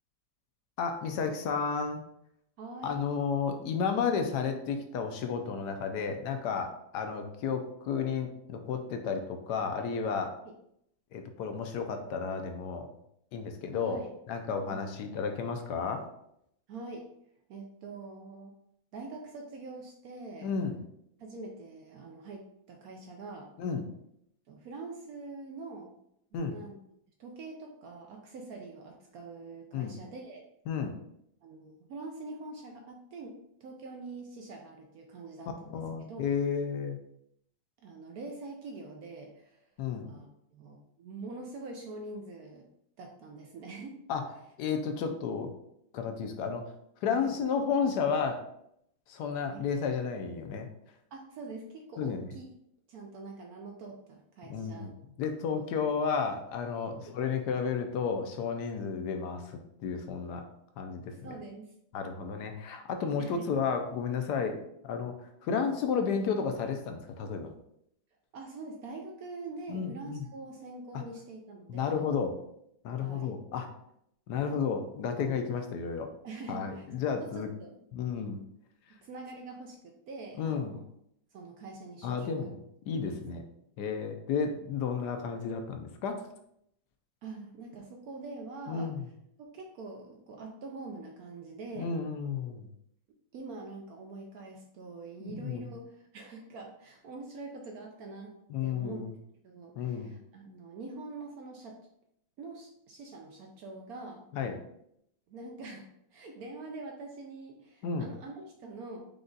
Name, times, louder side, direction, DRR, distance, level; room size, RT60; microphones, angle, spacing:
voice 1, 0.8-2.0 2.8-10.4 11.1-12.9 13.3-14.0 14.3-16.1 20.4-20.8 23.6-23.9 26.3-26.6 29.7-30.0 30.7-30.9 35.7-37.0 39.8-40.1 44.1-44.3 44.6-45.5 45.9-46.7 47.0-48.4 49.1-50.7 52.0-52.2 54.5-54.9 55.2-60.4 60.8-61.4 61.9-64.5 64.8-67.5 69.7-70.2 70.9-71.0 71.7-72.3 72.8-73.7 74.3-76.1 76.5-77.5 77.9-78.4 80.4-80.7 82.0-82.6 82.9-83.4 83.8-86.2 88.7-89.1 91.8-92.7 95.2-95.7 98.5-99.1 99.8-100.1 104.3-104.6 107.8-108.1, left 6 dB, 75° left, 6 dB, 1.0 m, -32 dB
voice 2, 2.6-2.9 13.8-14.1 14.7-14.8 15.0-15.1 16.7-17.1 17.5-18.5 18.9-20.5 21.2-23.5 24.5-25.9 26.3-26.8 27.2-30.5 31.4-35.8 36.1-36.2 37.8-39.7 40.1-40.3 40.5-42.7 43.0-44.0 47.2-47.3 49.5-49.7 51.1-52.5 52.9-54.9 55.5-55.6 57.0-57.2 61.1-61.7 63.2-63.5 68.3-72.1 73.0-73.3 76.2-76.9 77.2-77.8 79.0-80.8 81.3-82.5 82.9-83.0 87.2-88.9 89.5-92.0 93.3-99.1 99.4-101.8 102.4-104.2 105.3-109.1, right 3 dB, 80° right, 2 dB, 0.8 m, -44 dB
5.1 x 2.3 x 3.8 m, 0.75 s
omnidirectional pair, 2.2 m